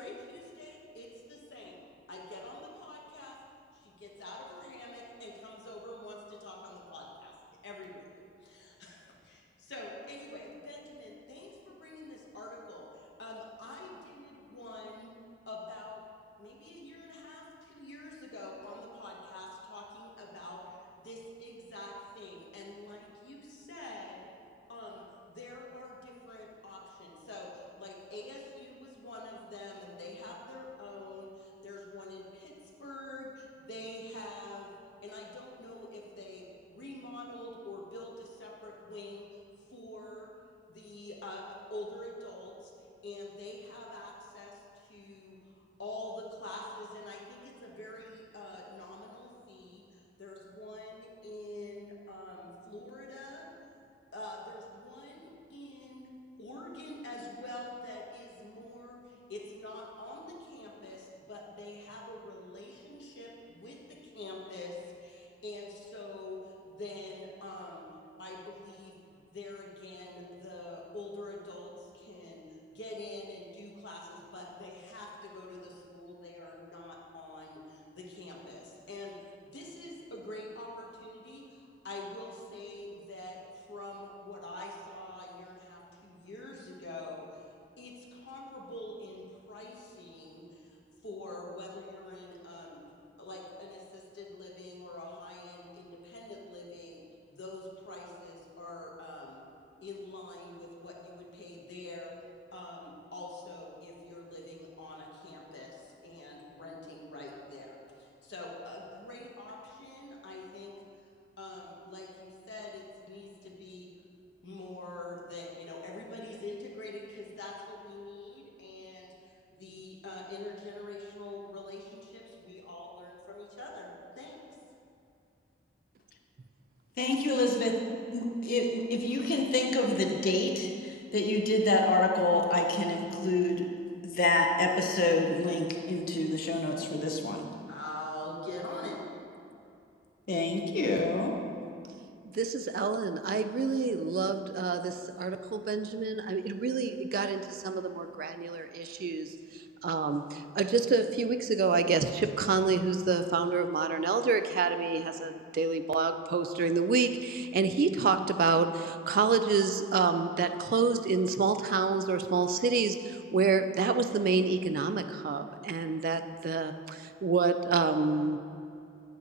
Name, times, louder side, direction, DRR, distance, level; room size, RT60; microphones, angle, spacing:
voice 1, 0.0-1.8 2.1-3.4 3.7-7.3 7.6-8.0 8.4-15.2 15.5-16.0 16.4-24.3 24.7-34.7 35.0-36.4 36.7-39.3 39.7-40.3 40.7-42.7 43.0-45.4 45.8-53.5 54.1-56.1 56.4-67.9 68.2-87.5 87.8-90.8 91.0-92.8 93.2-97.0 97.3-99.4 99.8-102.1 102.5-110.8 111.4-113.9 114.4-124.4 137.7-139.0, left 2 dB, 85° left, -2 dB, 1.3 m, -45 dB
voice 2, 127.0-127.8 128.1-133.7 134.0-137.5 140.3-141.3, left 2 dB, 55° left, 3 dB, 0.6 m, -28 dB
voice 3, 142.3-149.3 149.8-168.4, right 4 dB, 55° right, 10 dB, 0.3 m, -28 dB
9.4 x 8.2 x 2.6 m, 2.6 s
head